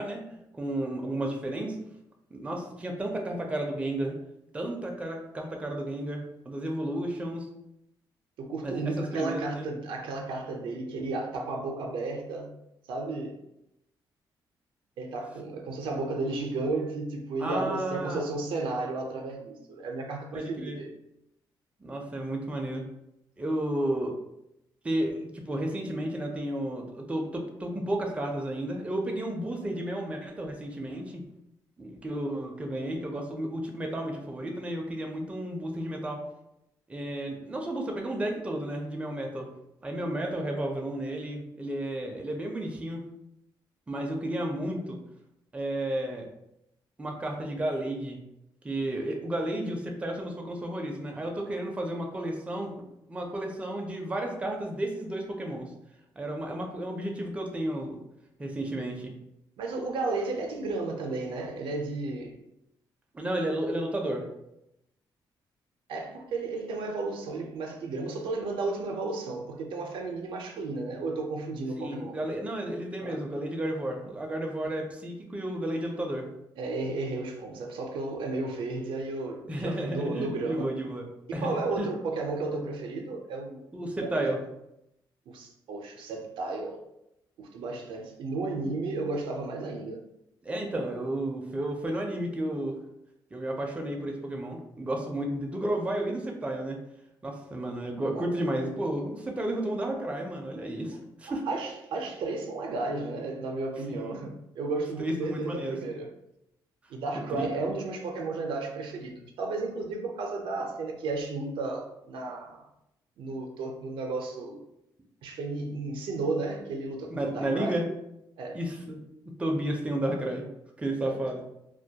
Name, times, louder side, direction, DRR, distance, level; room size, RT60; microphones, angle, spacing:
voice 1, 0.0-1.8 2.3-4.2 4.5-7.5 8.6-9.7 17.4-18.3 20.3-20.8 21.8-22.9 23.4-24.1 24.8-31.2 31.8-36.2 36.9-39.5 39.8-43.0 43.9-45.0 45.5-46.3 47.0-48.2 48.6-55.7 56.2-58.0 58.4-59.1 63.1-64.3 71.8-76.3 79.5-81.1 81.3-81.9 83.7-84.4 90.4-92.8 93.3-96.8 97.2-101.5 103.9-104.0 105.0-105.8 107.3-107.4 117.1-117.8 118.5-119.0 119.4-120.5 120.8-121.4, right 1 dB, 15° right, 1 dB, 0.4 m, -32 dB
voice 2, 8.4-12.5 12.9-13.4 15.0-20.9 59.6-62.4 65.9-72.2 73.0-73.2 74.6-74.8 76.6-80.7 81.3-83.6 84.0-84.3 85.3-86.8 87.4-90.0 94.0-94.1 98.1-98.3 101.3-106.1 106.9-112.7 113.2-114.6 115.2-117.8 118.4-118.6 121.0-121.2, right 3 dB, 80° right, 2 dB, 0.5 m, -33 dB
2.2 x 2.2 x 2.7 m, 0.83 s
cardioid pair, 110°, 9 cm